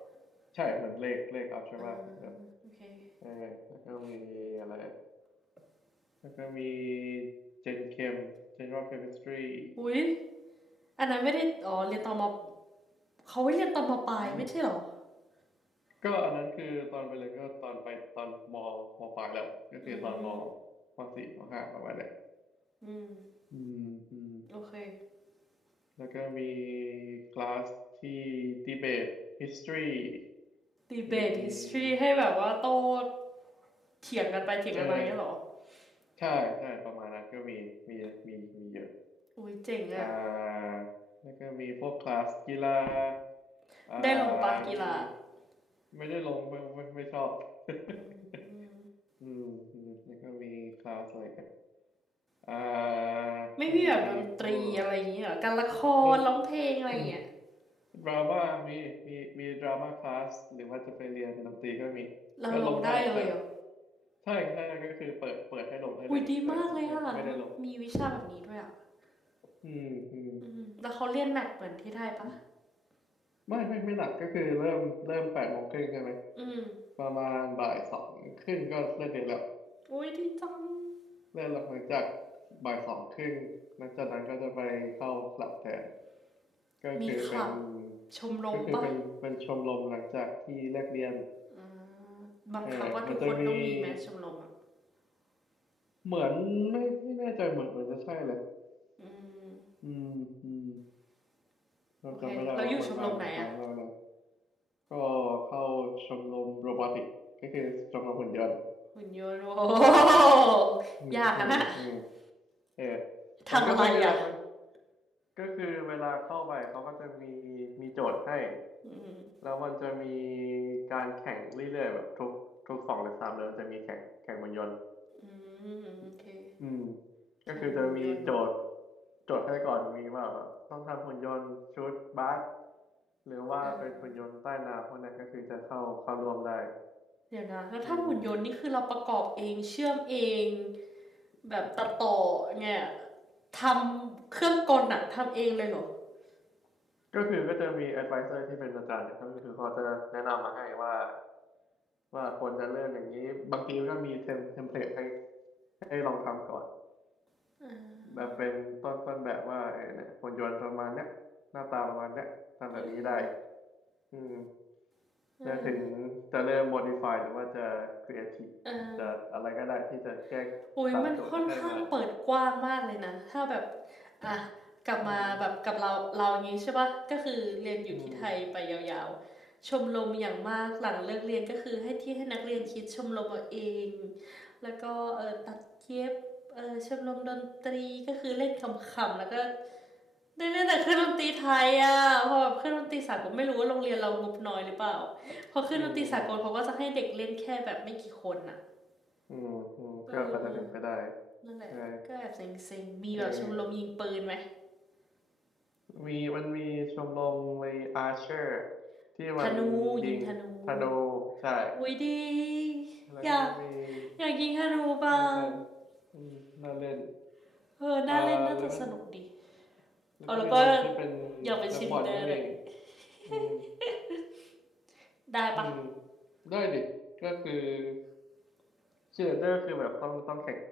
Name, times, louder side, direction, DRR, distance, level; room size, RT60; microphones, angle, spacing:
voice 1, 0.5-2.3 3.2-3.6 3.8-4.9 6.4-7.3 7.6-8.3 8.6-9.7 14.2-14.4 16.0-20.5 21.0-22.1 23.5-24.4 26.0-27.7 28.0-29.1 29.4-30.2 31.1-31.9 34.7-35.1 36.2-38.9 40.0-40.9 41.2-43.2 43.9-45.1 45.9-47.3 47.7-48.0 49.2-51.3 52.5-54.8 56.0-56.2 56.9-57.1 57.9-62.1 62.5-63.3 64.3-66.2 66.5-67.5 69.6-70.4 72.2-72.3 73.5-76.2 77.0-79.4 81.3-82.1 82.5-83.5 83.8-85.9 86.8-87.9 88.5-91.2 92.6-94.0 96.0-98.4 99.8-100.8 102.0-103.9 104.9-107.0 107.4-108.6 111.0-112.0 112.8-113.0 113.5-114.3 115.4-118.6 119.4-122.3 122.7-124.7 126.6-126.9 127.5-128.6 129.3-132.4 133.3-136.7 137.8-138.2 147.1-151.1 152.1-155.1 155.9-156.6 158.0-161.1 161.5-162.3 162.6-163.3 164.1-164.5 165.4-168.5 169.0-170.5 170.9-171.9 175.0-175.4 177.9-178.3 182.5-182.7 195.7-196.2 199.3-201.1 201.7-202.0 203.2-203.5 206.0-208.6 209.2-210.3 210.7-211.7 213.1-214.1 215.1-215.6 216.1-217.0 218.1-218.9 220.2-222.5 223.3-223.6 225.6-225.9 226.4-226.8 227.2-227.9 229.1-230.5, left 4 dB, 70° left, 5 dB, 1.2 m, -35 dB
voice 2, 1.8-2.5 2.8-3.0 9.8-10.2 11.0-12.3 13.3-14.8 19.9-20.5 22.8-23.2 24.5-24.9 30.9-33.1 34.0-35.3 35.7-35.8 39.4-40.1 43.7-45.1 47.9-48.1 48.3-48.9 53.6-57.2 62.4-63.4 66.1-68.7 70.4-72.4 76.4-76.7 79.9-81.0 86.9-87.5 88.1-88.8 91.6-93.2 93.5-94.5 99.0-99.6 102.1-103.5 109.0-111.9 113.5-114.2 118.8-119.2 125.2-126.5 127.6-128.2 133.6-133.8 137.3-140.7 141.4-143.1 143.5-145.9 157.6-158.2 162.8-163.1 165.4-165.7 168.6-169.1 170.8-174.5 174.8-179.1 179.6-185.5 185.9-186.1 186.5-189.6 190.4-198.5 200.1-200.6 201.4-201.8 202.1-204.4 209.4-210.9 211.8-213.5 213.8-215.6 217.8-219.2 220.3-220.9 221.4-222.4 222.9-223.5 223.8-224.5 225.0-225.7, right 1 dB, 15° right, 0 dB, 2.2 m, -31 dB
12.5 x 7.4 x 2.6 m, 1.0 s
cardioid pair, 90°, 0 cm